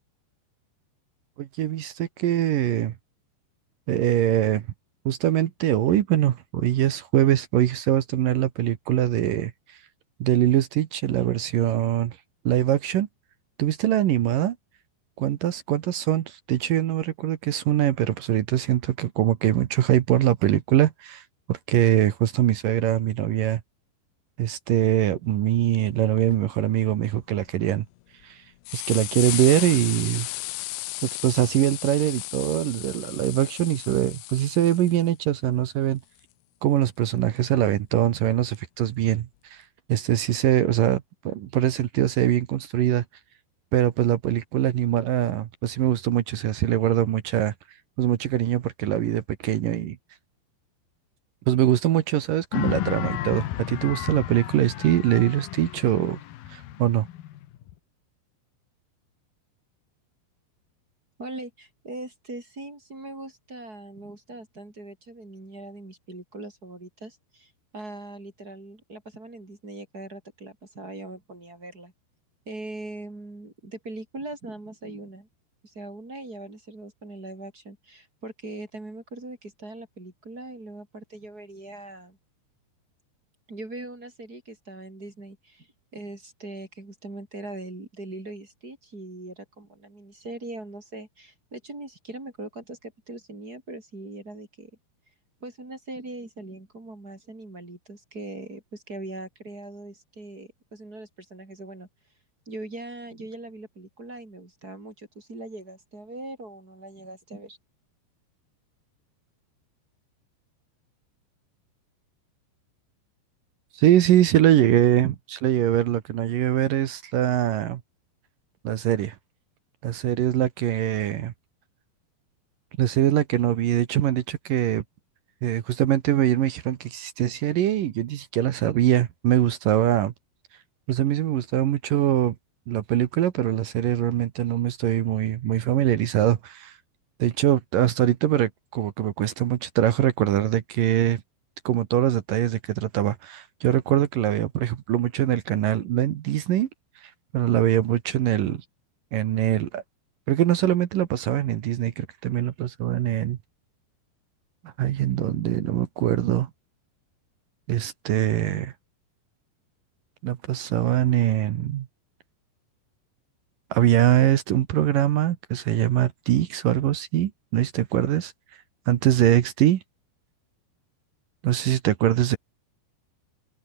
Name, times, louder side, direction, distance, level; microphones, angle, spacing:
voice 1, 1.4-3.0 3.9-4.7 5.1-9.8 10.2-12.2 12.5-13.1 13.6-14.6 15.2-23.6 24.4-27.9 28.2-28.4 28.7-30.3 31.0-36.0 36.6-43.0 43.7-47.5 48.0-50.0 51.5-56.2 56.5-57.1 113.7-117.8 118.6-119.2 119.8-121.3 122.8-124.8 125.4-130.1 130.9-132.4 132.7-136.8 137.2-141.2 141.7-146.7 147.0-148.6 149.1-149.8 150.3-153.4 154.6-156.5 157.7-158.7 160.2-161.9 163.7-168.3 168.9-169.8 171.4-172.4, right 12 dB, 65° right, 2.4 m, -23 dB
sound 1, 25.4-25.5 25.7-25.8 26.2-26.3 26.9-27.6 28.2-28.3 28.7-35.1 37.2-37.3 38.5-38.6, left 20 dB, 90° left, 2.9 m, -34 dB
sound 2, 52.5-57.7, left 13 dB, 65° left, 2.9 m, -32 dB
voice 2, 61.2-71.9 72.5-75.3 75.6-82.2 83.5-94.7 95.4-101.9 102.5-107.6, right 2 dB, 20° right, 4.8 m, -40 dB
omnidirectional pair, 5.0 m